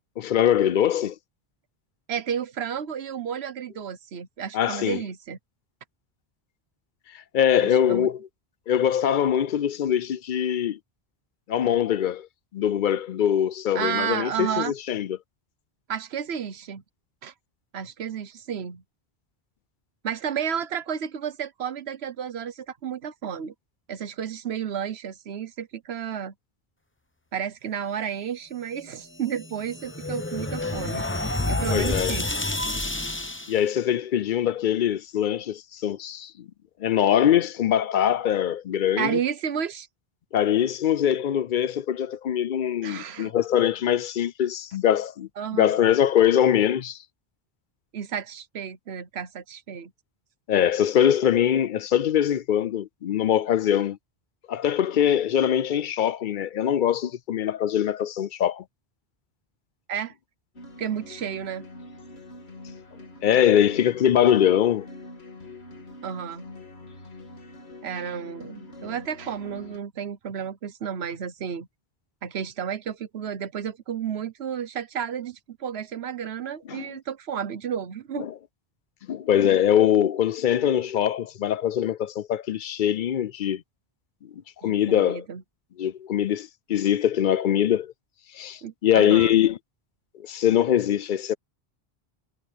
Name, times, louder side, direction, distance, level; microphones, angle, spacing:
voice 1, 0.2-1.2 4.5-5.0 7.1-8.3 8.7-10.8 11.5-12.3 12.5-15.2 31.7-32.2 33.5-36.5 36.8-39.2 40.3-47.0 50.5-54.0 54.5-58.6 63.2-64.9 76.7-76.9 78.2-78.3 79.1-83.6 84.6-85.3 85.8-87.9 88.3-89.6 90.1-91.3, left 10 dB, 60° left, 0.6 m, -23 dB
voice 2, 2.1-5.4 7.6-8.1 13.7-14.7 15.9-16.8 17.2-17.3 17.7-18.8 20.0-23.5 23.9-26.3 27.3-31.0 31.5-32.3 39.0-39.9 42.8-43.3 45.4-45.7 47.9-49.9 59.9-60.1 60.8-61.7 66.0-66.5 67.8-71.7 72.2-78.3 84.6-85.4 88.6-89.3, right 8 dB, 85° right, 1.2 m, -32 dB
sound 1, 29.1-33.6, left 2 dB, 15° left, 0.9 m, -29 dB
sound 2, 60.5-69.8, left 2 dB, 90° left, 2.8 m, -44 dB
omnidirectional pair, 1.0 m